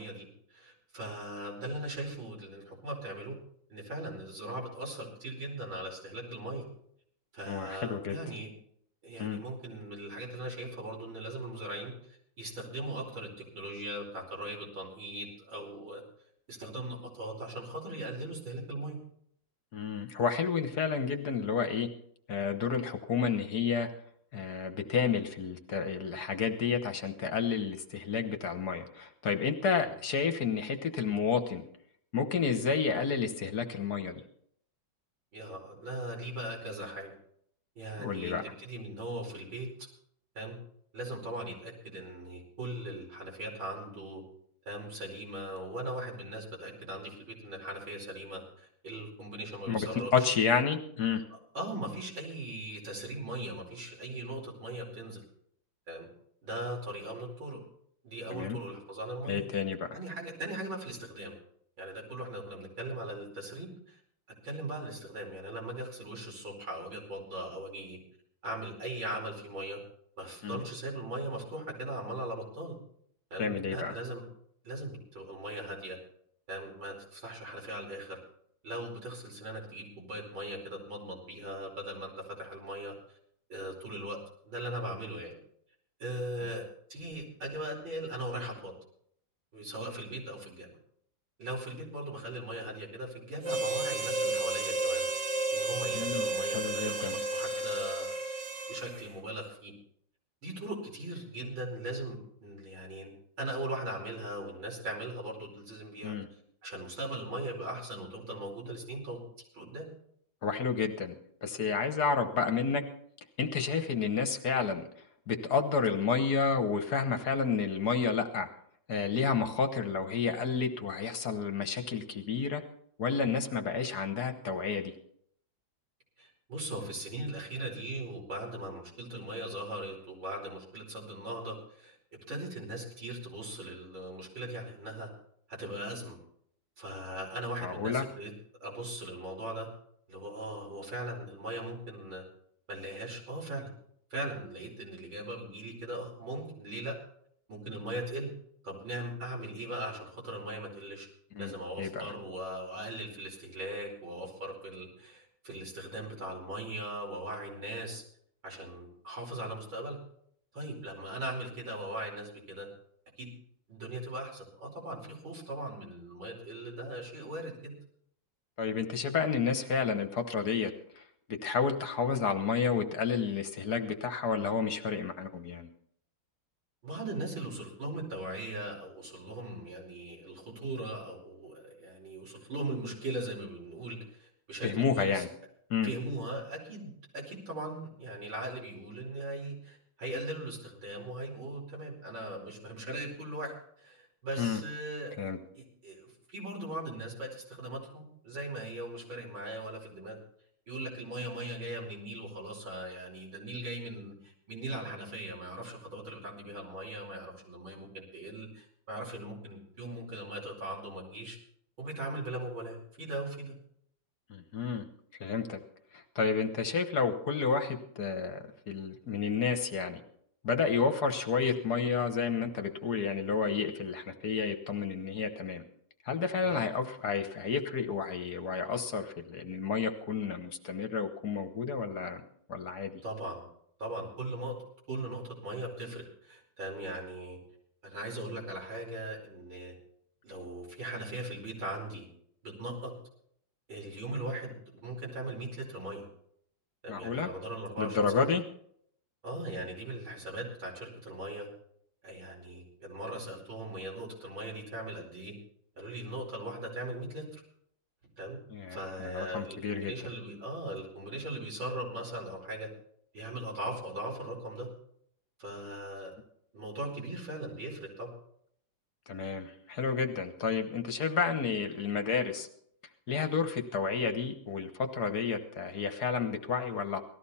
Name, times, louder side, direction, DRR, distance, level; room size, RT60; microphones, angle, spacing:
voice 1, 0.0-3.4 3.7-6.6 7.3-8.5 9.0-16.0 16.5-19.0 29.8-29.9 35.3-37.1 37.8-39.7 40.4-40.6 40.9-44.2 44.7-50.3 51.3-55.2 55.9-56.1 56.4-57.6 58.0-59.4 59.9-61.3 61.8-64.0 64.4-68.0 68.4-69.8 70.2-72.7 73.3-74.2 74.6-76.0 76.5-78.2 78.6-82.1 82.4-82.9 83.5-84.2 84.4-85.4 86.0-86.6 86.9-88.7 89.5-90.7 91.4-95.0 95.5-98.1 98.7-99.7 100.4-103.1 103.4-106.2 106.6-109.2 109.5-109.9 126.2-132.0 132.3-135.1 135.5-136.2 136.8-138.3 138.6-139.7 140.1-142.2 142.7-143.7 144.1-147.0 147.5-148.3 148.6-151.1 151.4-158.0 158.4-160.0 160.5-162.7 163.2-163.3 163.7-167.7 176.8-185.2 185.8-195.2 195.5-200.2 200.7-211.4 211.8-213.5 226.4-226.6 233.0-233.4 233.8-234.5 234.9-237.4 237.8-239.7 240.2-242.1 242.4-242.9 243.7-246.0 246.8-248.3 249.2-251.5 252.0-255.3 255.8-257.4 258.2-258.4 258.7-262.7 263.1-264.7 265.4-266.1 266.5-268.1, right 1 dB, 85° right, -2 dB, 5.7 m, -39 dB
voice 2, 7.4-8.2 9.2-9.4 19.7-21.9 22.3-23.9 24.3-31.6 32.1-34.2 38.0-38.4 49.7-51.2 58.3-58.6 59.3-60.0 70.4-70.6 73.4-74.0 95.9-96.3 96.5-97.1 106.0-106.3 110.4-111.1 111.4-112.8 113.4-114.8 115.3-118.5 118.9-122.6 123.0-124.9 137.6-138.1 151.3-152.1 168.6-171.0 171.3-175.7 184.6-185.3 185.7-185.9 194.4-194.6 195.2-195.4 214.3-214.9 215.2-215.6 215.9-220.0 220.4-225.6 226.0-232.2 232.5-233.0 246.9-247.3 247.8-248.4 258.5-259.9 269.1-272.5 273.1-277.0, left 6 dB, 60° left, 7 dB, 1.6 m, -31 dB
Harmonica, 93.4-99.1, right 2 dB, 65° right, 3.6 m, -32 dB
18.5 x 14.0 x 4.3 m, 0.67 s
omnidirectional pair, 2.1 m